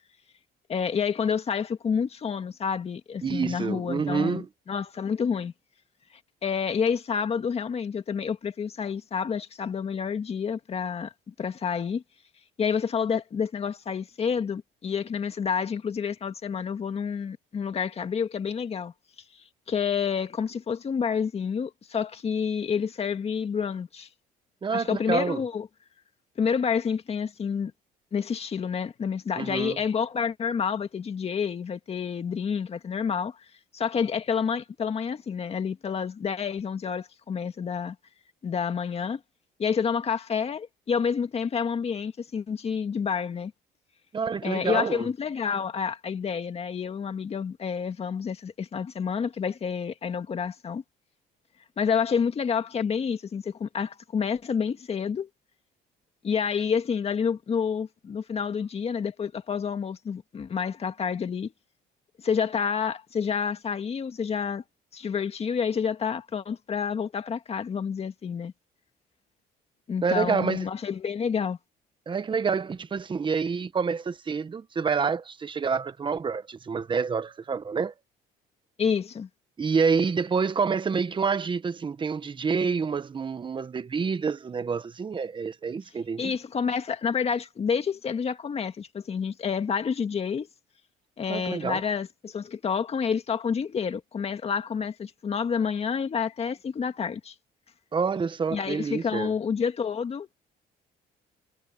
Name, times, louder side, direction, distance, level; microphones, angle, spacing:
voice 1, 0.7-5.5 6.1-12.0 12.6-18.9 19.7-24.1 24.7-25.7 26.4-27.7 28.1-33.4 33.7-38.0 38.4-39.2 39.6-43.5 44.4-50.8 51.8-55.3 56.2-61.5 62.2-64.6 64.9-68.5 69.9-71.6 78.8-79.3 86.2-90.5 91.2-97.3 98.5-100.3, left 6 dB, 35° left, 2.0 m, -29 dB
voice 2, 3.2-4.5 24.6-25.4 29.4-29.8 44.1-45.1 70.0-70.7 72.1-77.9 79.6-86.3 91.3-91.8 97.9-99.3, right 5 dB, 30° right, 1.3 m, -28 dB
cardioid pair, 110°, 17 cm